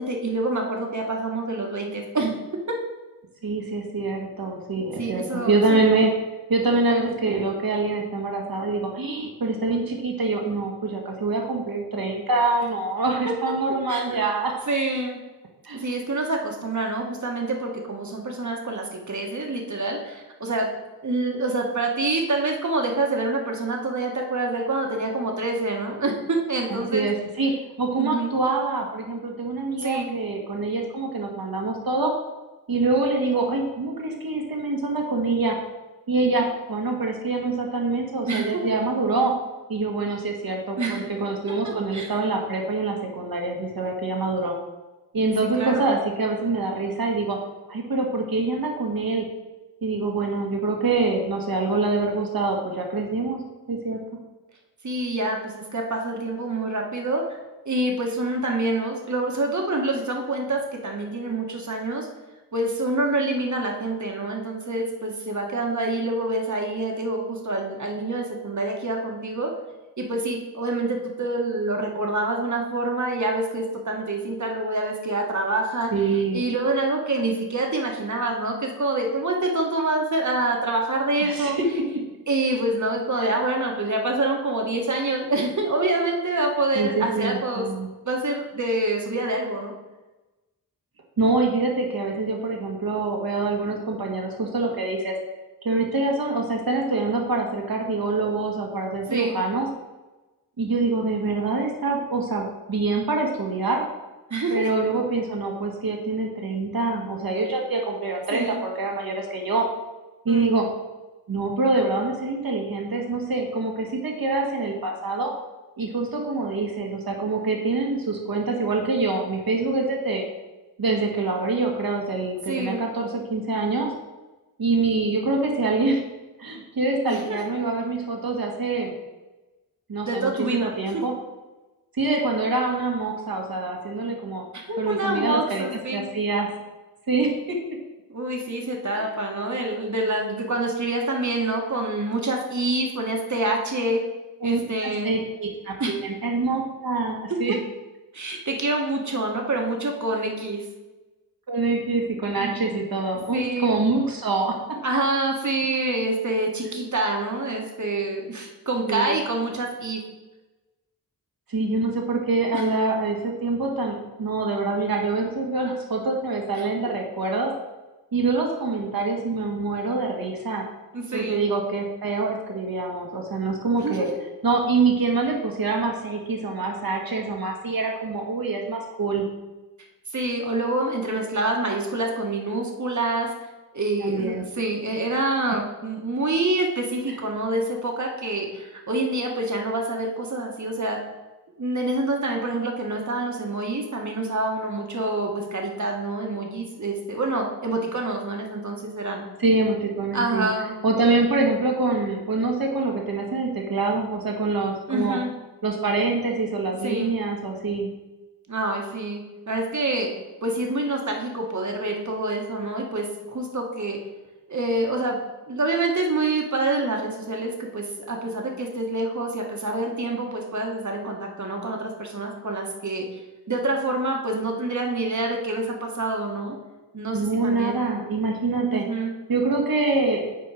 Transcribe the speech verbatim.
Y luego me acuerdo que ya pasamos de los veintes. Sí, sí es cierto, sí, es Sí, cierto. eso Yo también sí. me yo también a veces que veo que alguien está embarazada y digo: "Pero está bien chiquita", y yo: "No, pues ya casi voy a cumplir treinta, no, está normal ya". Sí. Sí, es que uno se acostumbra, ¿no? Justamente porque como son personas con las que creces, literal, o sea, mm, o sea, para ti, tal vez, como dejas de ver a una persona, todavía te acuerdas de él cuando tenía como trece, ¿no? Así Entonces es, sí, o cómo ujú. actuaba. Por ejemplo, tengo una amiga Sí. que con ella es como que nos mandamos todo, y luego le digo: "Ay, ¿cómo crees que este menso anda con ella?". Y ella: "Bueno, pero es que ya no está tan menso, o sea, ya ya maduró". Y yo: "Bueno, sí es cierto", porque cuando estuvimos con él estaba en la prepa y en la secundaria, sí se ve que ya maduró. Y Sí, entonces cosas claro. así que a veces me da risa y digo: "Ay, pero ¿por qué ella anda con él?". Y digo: "Bueno, yo creo que, no sé, algo le ha de haber gustado, pues ya crecimos". Sí, es cierto. Sí, ya, pues es que pasa el tiempo muy rápido y, pues, uno también, ¿no? Lo sobre todo, por ejemplo, si son cuentas que también tienen muchos años, pues uno no elimina a la gente, ¿no? Entonces, pues se va quedando ahí, luego ves ahí, te digo, justo al al niño de secundaria que iba contigo y, pues sí, obviamente tú te lo recordabas de una forma y ya ves que es totalmente distinta, luego ya ves que ya trabaja Sí. y luego en algo que ni siquiera te imaginabas, ¿no? Que es como de: "¿Cómo este tonto va a hacer a trabajar de eso?". Sí. Y pues no, es como de: "Ah, bueno, pues ya pasaron como diez años". Obviamente va a Sí, poder sí es hacer algo, s cierto. va a ser de su vida de algo, ¿no? No, y fíjate que a veces yo, por ejemplo, veo a algunos compañeros, justo lo que dices, que ahorita ya son, o sea, están estudiando para ser cardiólogos o para ser Sí. cirujanos, y yo digo: "¿De verdad está, o sea, bien para estudiar?". Pero luego pienso: "No, pues que ya tiene treinta", o sea, ellos ya ya cumplieron treinta Sí. porque eran mayores que yo. Y Mm. digo: "No, pero de verdad han de ser inteligentes", no sé, como que sí te quedas en el pasado y justo como dices, o sea, como que tienen sus cuentas igual que yo. Mi Facebook es desde desde que lo abrí, yo creo, desde el que tenía Sí. catorce o quince años, y mi yo creo que si alguien quiere stalkearme y va a ver mis fotos de hace, no De sé, toda tu muchísimo vida. tiempo. Sí, de cuando era una moxa, o sea, haciéndole como con mis Una amigas las moxa, caritas que sí. hacías. Sí. Uy, sí, esa etapa, ¿no? Del de la de cuando escribías también, ¿no? Con muchas is, ponías TH, Con muchas este equis también, hermosa, sí. Te quiero mucho, ¿no? Pero mucho con equis. Con equis y con Mm, haches y todo, mus sí. como muxo. Ajá, sí, este, chiquita, ¿no? Este, con ka y Sí. con muchas is. Sí, yo no sé por qué a la a ese tiempo tan no, de verdad, mira, yo a veces veo las fotos que me salen de recuerdos y veo los comentarios y me muero de risa, porque Sí. digo: "Qué feo escribíamos", o sea, no es como que no, y ni quien más le pusiera más equis o más haches o más i era como, uy, es más cool. Sí, o luego entremezclabas mayúsculas con minúsculas, y También. sí, e era muy específico, ¿no? De esa época que hoy en día, pues, ya no vas a ver cosas así, o sea, en ese entonces también, por ejemplo, que no estaban los emojis, también usaba uno mucho, pues, caritas, ¿no? Emojis, este, bueno, emoticonos, ¿no? En ese entonces eran Sí, emoticones, sí. ajá. O también, por ejemplo, con, pues, no sé, con lo que tenías en el teclado, o sea, con los como Ujú. los paréntesis o las Sí. líneas o así. Ay, sí. La verdad es que, pues sí, es muy nostálgico poder ver todo eso, ¿no? Y pues justo que, eh, o sea, obviamente es muy padre en las redes sociales que, pues, a pesar de que estés lejos y a pesar del tiempo, pues puedas estar en contacto, ¿no? Con otras personas con las que de otra forma, pues no tendrías ni idea de qué les ha pasado, ¿no? No sé si No, también nada, imagínate. ujú. Yo creo que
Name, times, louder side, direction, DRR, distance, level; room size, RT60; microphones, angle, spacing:
voice 1, 0.0-2.4 5.0-5.8 13.9-14.2 14.7-15.2 15.7-20.7 21.0-27.1 28.0-28.3 29.8-30.1 38.3-38.6 40.8-41.1 41.6-42.1 45.4-46.0 54.8-57.2 57.6-62.1 62.5-69.5 70.0-75.9 76.3-81.6 82.3-87.7 88.0-89.7 99.1-99.4 104.3-104.6 108.3-108.6 110.3-110.6 122.5-122.8 127.0-127.4 130.0-130.7 134.5-136.1 138.1-144.0 144.4-145.1 145.8-145.9 147.5-147.6 148.1-150.6 152.4-152.5 153.3-153.8 154.8-160.0 162.5-162.6 170.9-171.5 173.7-174.1 180.1-183.3 183.7-191.0 191.6-199.2 200.1-200.7 204.9-205.3 206.8-207.2 208.5-210.1 210.4-214.0 214.5-215.2 215.5-223.1 223.5-226.6 226.9-228.0 228.7-229.1, right 2 dB, 50° right, 1 dB, 1.6 m, -26 dB
voice 2, 3.4-6.1 6.5-14.5 15.6-15.8 26.7-32.1 32.7-35.6 36.1-39.3 39.7-44.5 45.1-47.4 47.7-49.3 49.8-53.4 53.7-54.0 75.9-76.4 81.2-81.6 83.2-83.3 86.7-87.9 91.2-95.1 95.6-99.7 100.6-103.8 104.5-109.7 110.2-110.7 111.3-115.3 115.8-120.2 120.8-123.9 124.6-126.0 126.4-128.9 129.9-131.1 131.9-134.4 134.8-135.6 135.9-136.5 137.1-137.6 138.9-139.1 144.4-147.6 151.5-154.6 158.9-159.1 161.5-167.5 168.1-170.6 171.1-174.1 174.4-179.2 184.0-184.4 199.4-200.5 200.8-205.2 205.6-207.9 227.1-228.8 229.3-230.4, right 3 dB, 65° right, 1 dB, 1.7 m, -25 dB
9.4 x 4.6 x 4.9 m, 1.1 s
cardioid pair, 60°, 37 cm